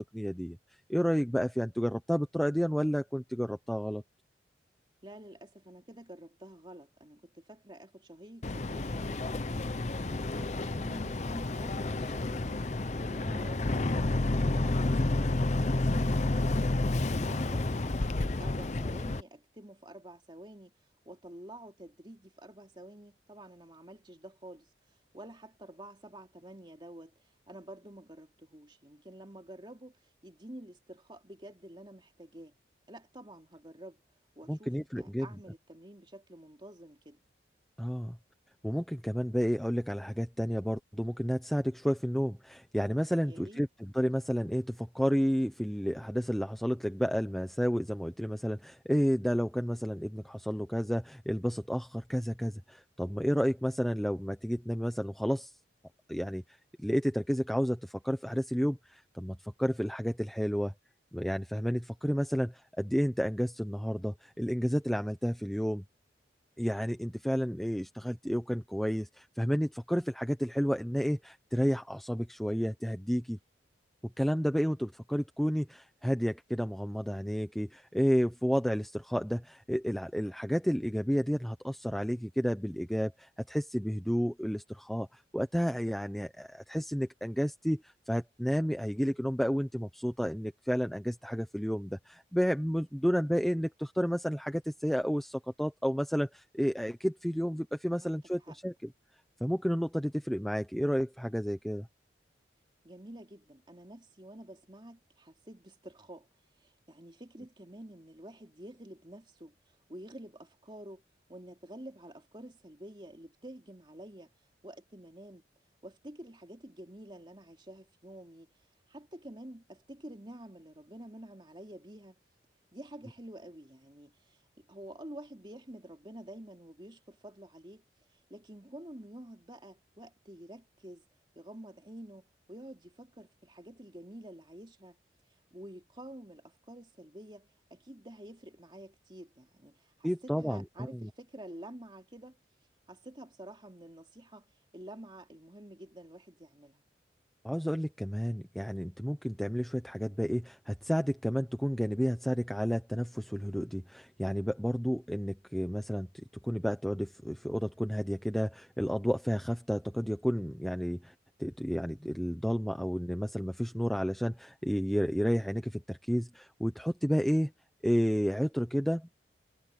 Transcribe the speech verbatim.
التقنية ديّة، إيه رأيِك بقى فيها؟ أنتِ جرّبتيها بالطريقة ديًا والّا كنتِ جرّبتيها غلط؟ لا للأسف أنا كده جرّبتها غلط، أنا كنت فاكرة آخُد شهيق وأحُط أربع ثواني، أكتمه في أربع ثواني وأطلّعه تدريجي في أربع ثواني، طبعًا أنا ما عملتش ده خالص، ولا حتى أربعة، سبعة، تمانية دوّة، أنا برضه ما جرّبتهوش، يمكن لمّا أجرّبه يدّيني الاسترخاء بجد اللي أنا محتاجاه. لأ طبعًا هاجرّبه ممكن وأشوف يفرق أعمل جدًا. التمرين بشكل منتظم كده. آه، وممكن كمان بقى إيه، أقول لِك على حاجات تانية برضه ممكن إنها تساعدِك شوية في النوم، يعني مثلًا يا أنتِ قُلتِ لي ريت. بتفضلي مثلًا إيه، تفكّري في الأحداث اللي حصلت لِك بقى، المساوئ زي ما قُلتِ لي مثلًا إيه ده لو كان مثلًا ابنِك حصل له كذا، الباص اتأخّر، كذا، كذا. طب ما إيه رأيِك مثلًا لو ما تيجي تنامي مثلًا وخلاص يعني لقيتِ تركيزِك عاوزة تفكّري في أحداث اليوم، طب ما تفكّري في الحاجات الحلوة، يعني فاهماني؟ تفكّري مثلًا قد إيه أنتِ أنجزتِ النهارده، الإنجازات اللي عملتيها في اليوم. يعني أنتِ فعلًا آآ اشتغلتِ إيه وكان كويس، فاهماني؟ تفكّري في الحاجات الحلوة إنها إيه، تريّح أعصابِك شوية، تهدّيكِ، والكلام ده بقى إيه وأنتِ بتفكّري تكوني هادية كده مغمضة عينيكِ، آآ في وضع الاسترخاء ده، آآ الع الحاجات الإيجابية ديًّا هتأثّر عليكِ كده بالإيجاب، هتحسّي بهدوء، الاسترخاء، وقتها يعني هتحسّي إنِّك أنجزتِ، فهتنامي هييجي لِك نوم بقى وأنتِ مبسوطة إنِّك فعلًا أنجزتِ حاجة في اليوم ده، ب م دونًا بقى إيه، إنِّك تختاري مثلًا الحاجات السيئة أو السقطات أو مثلًا آآ أكيد في اليوم بيبقى في مثلًا عندك شوية حق. مشاكل، فممكن النقطة دي تفرق معاكِ، إيه رأيِك في حاجة زي كده؟ جميلة جدًا، أنا نَفْسي وأنا باسمعك حسّيت باسترخاء، يعني فكرة كمان إن الواحد يغلب نَفْسه ويغلب أفكاره وإني أتغلب على الأفكار السلبية اللي بتهجم عليّا وقت ما أنام، وافتكر الحاجات الجميلة اللي أنا عايشاها في يومي، حتى كمان أفتكر النِّعَم اللي ربنا مِنعِم عليّا بيها، دي حاجة حلوة أوي، يعني هو آه الواحد بيحمد ربنا دايمًا وبيشكر فضله عليه، لكن كونه إنه يقعد بقى وقت يركّز، يغمض عينه ويقعد يفكّر في الحاجات الجميلة اللي عايشها ويقاوم الأفكار السلبية، أكيد ده هيفرق معايا كتير يعني، أكيد طبعًا، حسّيتها عارف آه. الفكرة اللامعة كده، حسّيتها بصراحة من النصيحة اللامعة المهم جدًا الواحد يعملها. وعاوز أقول لِك كمان يعني أنتِ ممكن تعملي شوية حاجات بقى إيه، هتساعدِك كمان تكون جانبية هتساعدِك على التنفس والهدوء دي، يعني ب برضه إنِّك مثلًا ت تكوني بقى تقعدي في في أوضة تكون هادية كده، الأضواء فيها خافتة، تكاد يكون يعني ت ت يعني الضلمة أو إن مثلًا ما فيش نور علشان ي ي يريّح عينيكِ في التركيز، وتحطي بقى إيه، آآ عطر كده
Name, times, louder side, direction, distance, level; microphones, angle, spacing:
voice 1, 0.1-0.6 0.9-4.0 13.2-13.5 34.5-35.3 37.8-38.2 38.6-55.5 56.1-56.4 56.8-60.7 61.1-65.8 66.6-73.4 74.2-98.7 99.4-101.9 140.0-141.1 147.4-156.1 156.4-161.1 161.4-167.5 167.8-169.1, equal, ahead, 1.0 m, -31 dB
voice 2, 5.0-12.6 13.0-14.1 14.4-16.8 17.1-20.7 21.0-32.5 32.9-34.0 34.3-37.2 43.2-43.7 98.0-98.6 102.8-106.3 106.6-109.5 109.9-111.0 111.3-114.3 114.6-115.4 115.8-118.5 118.9-122.2 122.7-127.8 128.1-131.1 131.3-135.0 135.5-142.4 142.9-144.5 144.7-146.8, right 1 dB, 25° right, 3.0 m, -49 dB
Boat Water vehicle, 8.4-19.2, left 2 dB, 40° left, 0.7 m, -30 dB
head